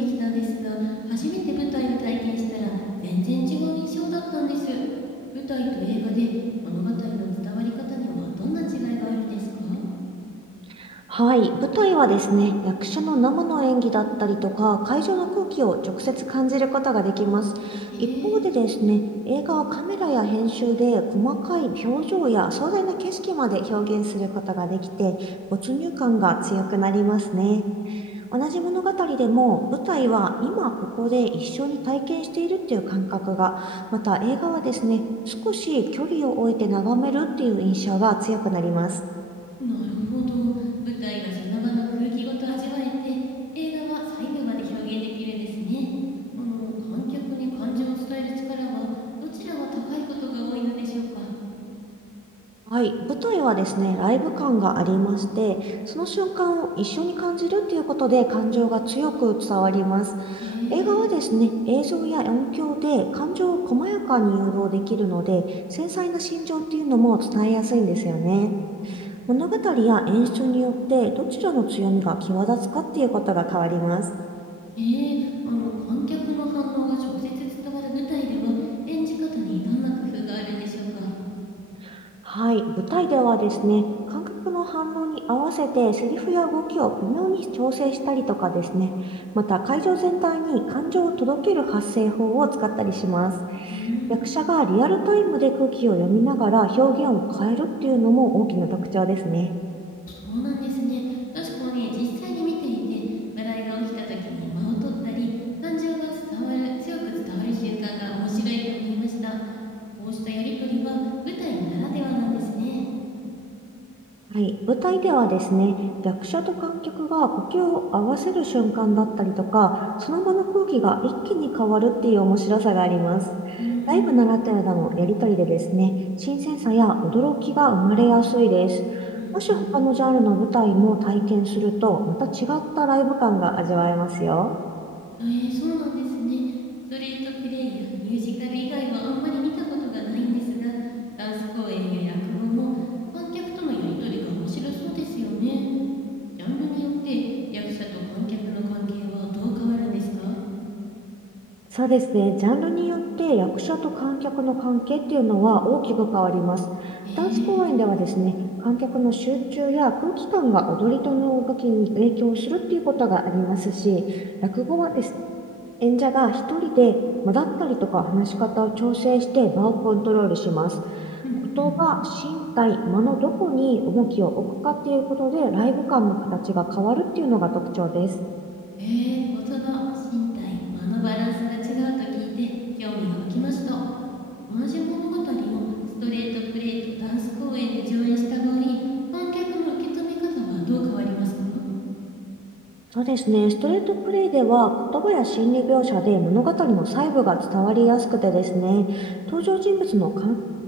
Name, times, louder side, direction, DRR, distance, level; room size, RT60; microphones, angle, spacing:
voice 1, 0.0-2.7 3.0-4.8 5.3-6.3 6.6-9.8 17.9-18.4 28.1-28.2 39.6-40.5 40.8-43.2 43.5-45.9 46.3-48.9 49.3-51.3 60.4-61.0 68.8-69.3 74.7-78.5 78.9-81.1 93.7-94.3 100.0-103.0 103.3-105.3 105.6-109.3 110.0-111.0 111.2-112.8 123.6-124.2 129.1-129.7 135.2-136.5 136.9-140.7 141.2-142.7 143.1-145.7 146.4-147.2 147.5-150.4 157.0-157.7 171.2-171.7 178.7-179.8 180.1-182.5 182.8-183.8 184.5-185.6 186.0-188.8 189.1-191.6, equal, 40° left, -2 dB, 1.6 m, -26 dB
voice 2, 10.8-19.0 19.3-25.3 25.6-27.6 27.9-28.0 28.3-38.9 52.7-52.9 53.2-68.5 68.9-74.0 81.8-82.0 82.3-99.5 114.3-115.7 116.0-125.9 126.2-134.5 151.7-158.3 158.6-165.1 165.8-167.0 167.2-171.2 171.6-178.1 192.9-200.3, right 3 dB, 25° right, 9 dB, 0.4 m, -21 dB
8.7 x 5.3 x 6.7 m, 2.8 s
head